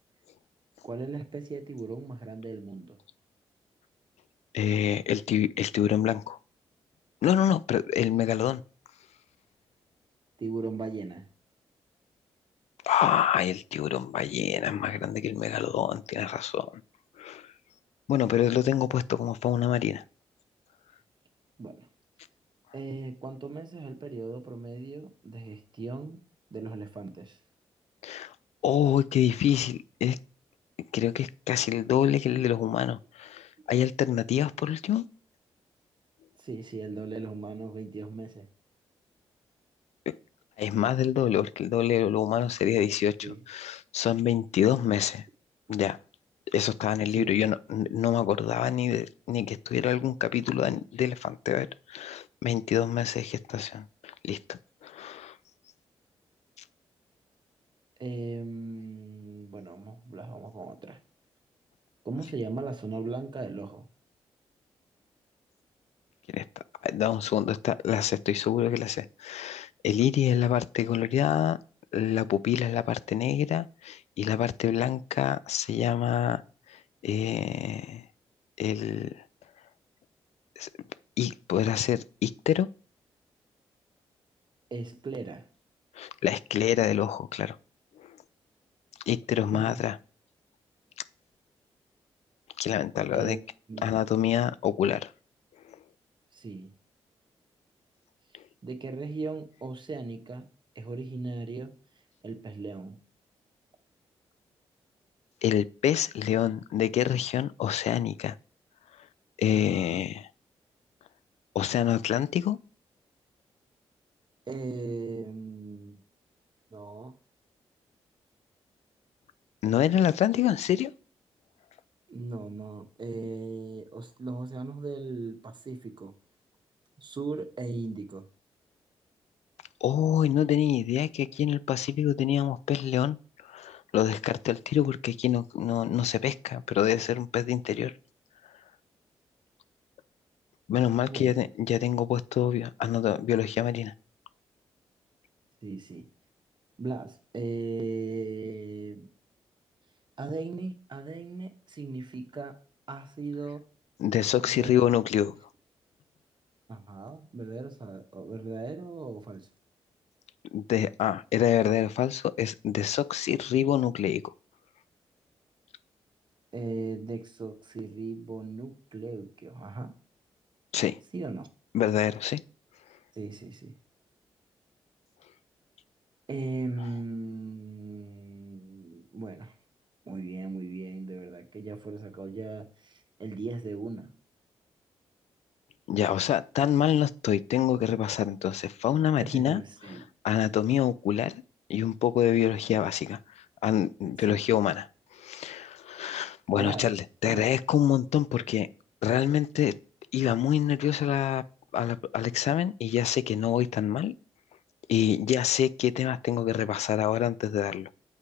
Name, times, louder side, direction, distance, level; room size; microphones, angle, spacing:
voice 1, 0.8-3.0 10.4-11.3 21.6-21.9 22.7-26.2 26.5-27.4 36.4-38.5 42.8-42.9 43.2-43.4 44.7-44.8 47.1-47.4 58.0-61.0 62.0-63.8 84.7-85.5 89.5-89.8 93.1-93.4 93.7-94.0 96.3-96.7 98.6-100.5 100.7-101.8 102.2-103.0 109.5-110.0 114.5-116.0 116.7-117.1 122.1-126.1 127.0-128.3 141.1-141.4 145.6-146.1 146.8-149.1 150.2-152.6 152.9-153.7 154.5-154.8 156.7-159.5 166.5-170.0 171.1-171.5 173.1-173.7 176.3-179.5 180.1-184.1 189.2-190.1 194.3-194.4 196.5-196.9 197.2-197.5, right 3 dB, 40° right, 1.0 m, -38 dB
voice 2, 4.5-6.4 7.2-8.6 12.8-16.8 17.2-17.5 18.1-20.0 28.0-28.3 28.6-30.2 30.9-35.0 40.6-45.3 45.7-46.0 46.5-55.4 66.3-66.4 66.8-71.6 71.9-76.4 76.7-78.0 78.6-79.2 80.6-80.7 81.2-82.7 86.0-87.6 88.0-88.2 89.1-90.0 92.6-93.4 93.8-95.1 105.4-108.3 109.4-110.3 111.6-112.6 119.6-120.9 129.8-133.2 133.5-137.9 140.7-143.9 154.0-155.4 160.5-164.3 170.7-171.0 171.7-172.4 185.9-189.6 190.2-191.4 191.7-193.2 193.6-194.9 195.1-198.7 199.0-199.7 200.1-201.4 201.7-204.1 204.9-207.9, left 10 dB, 70° left, 0.4 m, -26 dB
8.2 x 2.8 x 4.9 m
supercardioid pair, 45°, 12 cm